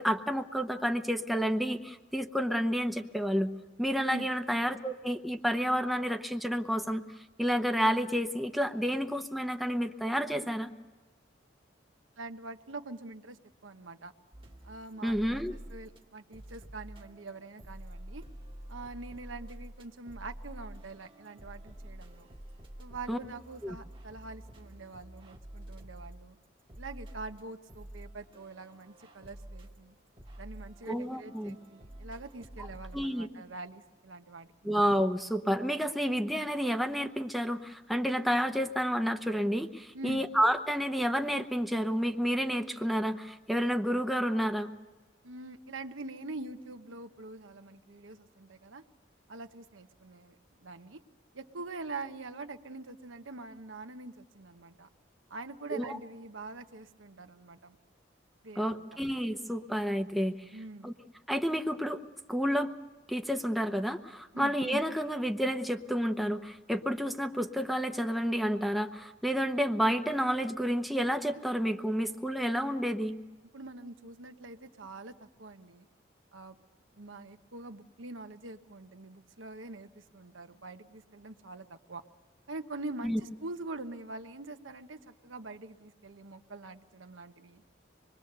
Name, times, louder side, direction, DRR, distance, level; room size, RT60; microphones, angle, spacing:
voice 1, 0.0-3.5 3.8-7.0 7.4-10.7 15.0-15.5 23.1-23.2 23.6-23.8 30.9-31.6 32.9-33.3 34.6-44.7 55.7-56.0 58.6-60.3 60.8-60.9 61.3-62.0 62.3-62.7 63.1-73.2 83.0-83.2, equal, ahead, 5 dB, 0.9 m, -30 dB
voice 2, 12.2-13.4 13.6-14.1 14.6-15.2 15.7-18.2 18.7-22.3 22.8-26.4 26.8-29.9 30.4-34.5 39.9-40.3 45.2-48.8 49.3-51.0 51.3-54.9 55.3-57.8 58.4-59.0 60.5-60.9 64.3-64.6 73.5-75.9 76.3-76.6 77.0-82.0 82.5-87.6, right 3 dB, 90° right, 8 dB, 1.1 m, -44 dB
sound 1, 14.3-16.0 16.3-33.0, right 1 dB, 25° right, 1.3 m, -48 dB
26.0 x 21.5 x 6.8 m, 1.3 s
head